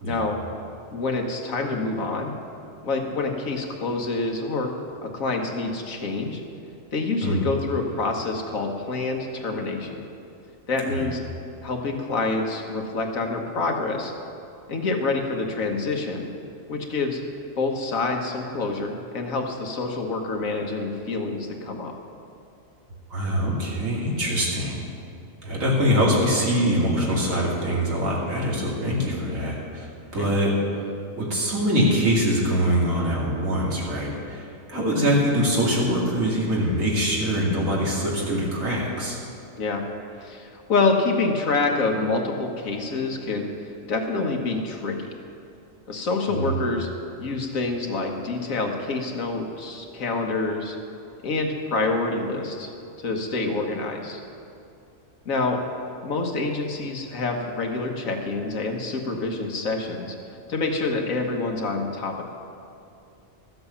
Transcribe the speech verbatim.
Now, when it's time to move on, like when a case closes or a client's needs change, they usually go Hmm. through a process called planned termination. That means helping clients reflect on their progress and get ready for the transition, which gives both sides some closure and helps the social worker manage any feelings that come up. Wow, okay, interesting. That definitely helps me see the emotional side of things a lot better, so thank you for that. Yeah. But with so many cases going on at once, right? How exactly do social workers even make sure nobody slips through the cracks? Yeah. Well, keeping track of multiple cases can definitely be tricky. The social Hmm. workers use things like detailed case notes, calendars, and priority lists to stay organized. Now, most agencies have regular check ins and supervision sessions to make sure that everyone's on top of it.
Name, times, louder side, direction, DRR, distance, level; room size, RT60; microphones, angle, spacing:
voice 1, 0.0-0.4 0.9-2.3 2.8-4.7 5.0-6.4 6.9-10.0 10.7-11.2 11.6-14.1 14.7-16.3 16.7-17.2 17.6-21.9 29.2-29.3 30.2-30.3 34.7-35.0 39.6-39.8 40.2-43.5 43.9-45.1 45.9-46.9 47.2-50.8 51.2-52.7 53.0-54.2 55.2-55.6 56.0-60.1 60.5-62.3, left 3 dB, 85° left, 2 dB, 1.7 m, -27 dB
voice 2, 23.1-24.8 25.4-29.9 30.1-30.5 31.2-39.2 46.3-46.6, equal, 80° right, -4 dB, 2.8 m, -23 dB
13.5 x 7.8 x 7.0 m, 2.5 s
omnidirectional pair, 1.4 m